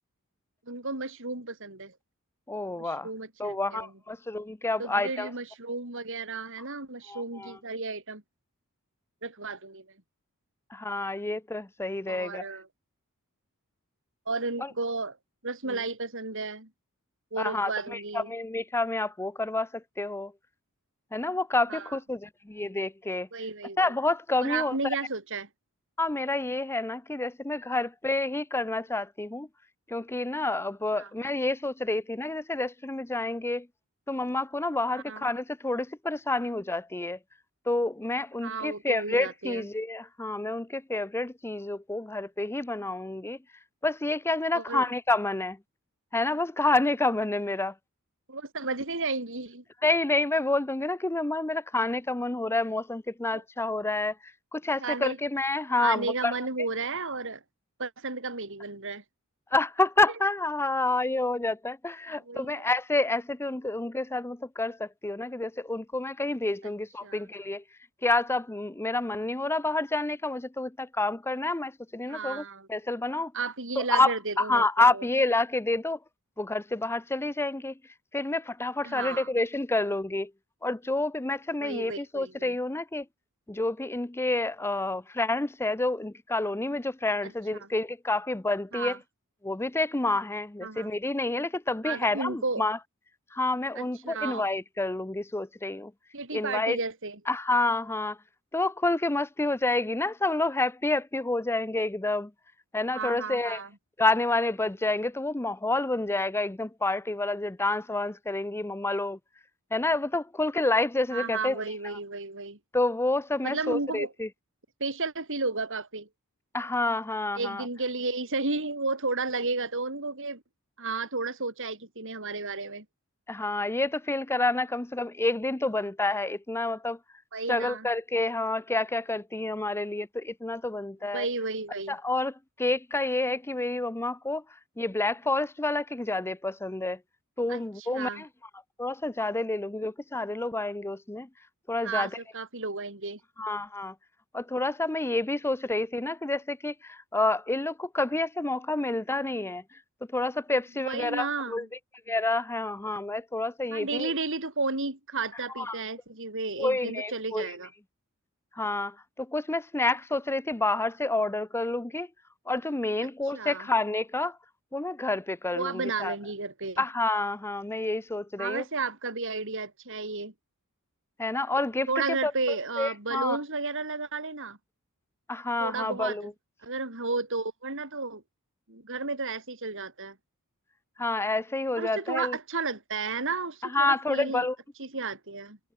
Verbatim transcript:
उनको मशरूम पसंद है। ओह वाह! मशरूम अच्छे तो लगते वहाँ हैं उनको। मशरूम के अब तो ग्रिल्ड आइटम्स मशरूम वगैरह है ना, मशरूम की हम्म, सारी आइटम रखवा दूंगी मैं। हाँ ये तो सही रहेगा। और और और उनको हम्म, रसमलाई पसंद है, वो हाँ हाँ, रखवा तो दूंगी। मीठा में मीठा में आप वो करवा सकते हो, है ना, वो काफी खुश हाँ, हो जाएंगी ये देख के। वही वही अच्छा, वही। बहुत कम और ही आपने होता क्या है। सोचा है? हाँ, मेरा ये है ना कि जैसे मैं घर पे ही करना चाहती हूँ, क्योंकि ना अब अच्छा। मैं ये सोच रही थी ना कि जैसे रेस्टोरेंट में जाएंगे तो मम्मा को ना बाहर के हाँ खाने से थोड़ी सी परेशानी हो जाती है। तो मैं हाँ, उनकी वो तो हो फेवरेट जाती है। चीजें, हाँ मैं उनके फेवरेट चीजों को घर पे ही बनाऊंगी। बस ये कि आज मेरा तो वो खाने का मन है है ना, बस खाने का मन है मेरा। वो समझ नहीं जाएंगी। नहीं नहीं, मैं बोल दूंगी ना कि मम्मा मेरा खाने का मन हो रहा है, मौसम कितना अच्छा हो रहा है, कुछ ऐसे खाने करके मैं हाँ खाने का कर मन दूंगी। हो रहा है और पसंद का मेरी बन रहा है। हाँ ये हो जाता है। तो वही। मैं ऐसे ऐसे भी उनके उनके साथ मतलब कर सकती हूँ ना कि जैसे उनको मैं कहीं भेज दूंगी अच्छा। शॉपिंग के लिए कि आज आप, मेरा मन नहीं हो रहा बाहर जाने का, मुझे तो इतना काम करना है, मैं सोच रही हूँ ना थोड़ा हाँ, स्पेशल बनाऊं। आप तो ये ला आप, कर दे दो हाँ मेरे को। आप ये ला के दे दो, वो घर से बाहर चली जाएंगी, फिर मैं फटाफट सारे हाँ, डेकोरेशन कर लूंगी। और जो भी मैं, अच्छा मैं वही ये भी वही सोच वही रही वही। हूँ ना कि जो भी इनके फ्रेंड्स है, जो इनकी कॉलोनी में जो फ्रेंड्स है अच्छा। जिनके इनकी काफी बनती है, हाँ वो भी तो एक माँ है, हाँ जैसे हाँ मेरी नहीं है लेकिन तब भी हाँ, तो है ना उनको। माँ। हाँ मैं उनको अच्छा, इनवाइट कर लूंगी, सोच रही हूँ। किटी पार्टी इनवाइट, जैसे। हाँ हाँ, तो वो खुल के मस्ती हो जाएगी ना, सब लोग हैप्पी हैप्पी हो जाएंगे एकदम, है ना, हाँ थोड़े हाँ से हाँ। गाने वाने बज जाएंगे तो वो माहौल बन जाएगा एकदम पार्टी वाला, जो डांस वांस करेंगी मम्मा लोग, है ना, वो तो खुल के लाइफ जैसे जो हाँ हाँ, कहते हैं वही जीना। वही वही वही। तो वो सब मैं मतलब सोच उनको रही थी। स्पेशल फील होगा काफी। हाँ हाँ एक हाँ। दिन के लिए ही सही, वो थोड़ा लगेगा तो उनको कि हाँ, थोड़ा सोचा है किसी ने हमारे बारे में। हाँ ये तो फील कराना कम से कम एक दिन तो बनता है, इतना मतलब वही ना। स्ट्रगल करके, हाँ क्या क्या करती है हमारे लिए, तो इतना तो बनता है। वही वही वही। अच्छा, और केक का ये है कि मेरी मम्मा को ये ब्लैक फॉरेस्ट वाला केक ज्यादा पसंद है, तो वो अच्छा। मैं, हाँ, थोड़ा सा ज्यादा ले लूंगी क्योंकि सारे लोग आएंगे उसमें, थोड़ा हाँ, ज्यादा। सब काफी लोग आएंगे। हाँ हाँ। और थोड़ा सा मैं ये भी सोच रही थी ना कि जैसे कि अ, इन लोग को कभी ऐसे मौका मिलता नहीं है, तो थोड़ा सा पेप्सी वही वगैरह, ना। कोल्ड ड्रिंक वगैरह, हाँ हाँ, मैं थोड़ा सा हाँ, ये भी, डेली डेली तो कौन ही खाता पीता है ऐसी चीजें, एक कोई दिन तो नहीं चले कोई जाएगा। नहीं। हाँ, तो कुछ मैं स्नैक्स सोच रही थी बाहर से ऑर्डर कर लूंगी, और जो मेन कोर्स अच्छा, है खाने का वो मैं घर पे कर वो आप लूंगी बना सारा। लेंगी घर पे। हाँ हाँ, मैं यही सोच हाँ, रही हूँ। वैसे आपका भी आइडिया अच्छा है ये। है ना, और गिफ्ट थोड़ा के घर पे पर्पज से, हाँ बलून्स वगैरह लगा लेना, हाँ थोड़ा हाँ बहुत, बोलो। अगर हो तो, वरना तो घर में तो ऐसे ही चल जाता है। हाँ ऐसे ही हो पर उससे जाता थोड़ा है। अच्छा लगता है है ना, उससे थोड़ा हाँ थोड़े फील बलून, अच्छी सी आती है।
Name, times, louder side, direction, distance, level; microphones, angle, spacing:
voice 1, 0.7-1.9 2.8-3.9 4.8-8.2 9.2-9.9 12.1-12.7 14.3-15.2 15.4-16.7 17.3-18.3 21.7-21.9 23.3-23.9 24.4-25.5 31.0-31.1 35.1-35.3 38.4-39.7 44.5-44.9 48.3-49.6 54.8-55.2 55.8-57.4 57.8-59.0 62.2-62.6 67.0-67.2 72.1-72.7 73.3-75.0 78.8-79.3 81.6-82.6 87.2-87.3 88.7-89.0 90.6-90.9 91.8-92.7 93.8-94.5 96.1-97.2 102.9-103.7 111.1-112.6 113.4-114.1 114.8-116.1 117.4-120.4 120.8-122.9 127.3-127.9 131.1-132.0 137.5-137.6 137.9-138.2 141.8-143.2 150.9-151.7 153.7-157.7 163.3-163.7 165.5-166.8 168.4-170.3 171.9-174.6 175.6-176.3 176.6-178.2 178.7-180.2 181.8-184.5 184.8-185.6, right 3 dB, 60° right, 5.6 m, -33 dB
voice 2, 2.5-3.1 3.4-5.3 7.1-7.6 10.7-12.5 14.6-14.7 15.7-15.8 17.4-20.3 21.1-23.3 23.8-24.9 26.0-29.5 29.9-33.7 34.1-37.2 37.7-43.4 43.8-45.6 46.1-47.7 49.8-56.3 59.5-67.6 68.0-72.4 72.7-73.3 73.8-76.0 76.4-77.7 78.1-80.3 80.6-83.1 83.5-89.0 89.4-92.8 93.3-95.9 96.3-96.8 97.3-98.2 98.5-102.3 102.7-103.6 104.0-109.2 109.7-111.6 111.8-112.0 112.7-114.3 116.5-117.7 123.3-127.0 127.5-131.3 131.9-134.4 134.8-137.0 137.4-138.3 138.8-141.3 141.7-142.1 143.4-143.9 144.3-149.8 150.1-151.7 152.1-154.1 155.6-155.8 156.6-157.5 158.6-162.1 162.5-164.4 164.7-166.2 166.8-168.6 171.2-173.4 175.3-176.3 181.0-182.4 183.6-184.6, left 2 dB, 10° left, 0.6 m, -29 dB
head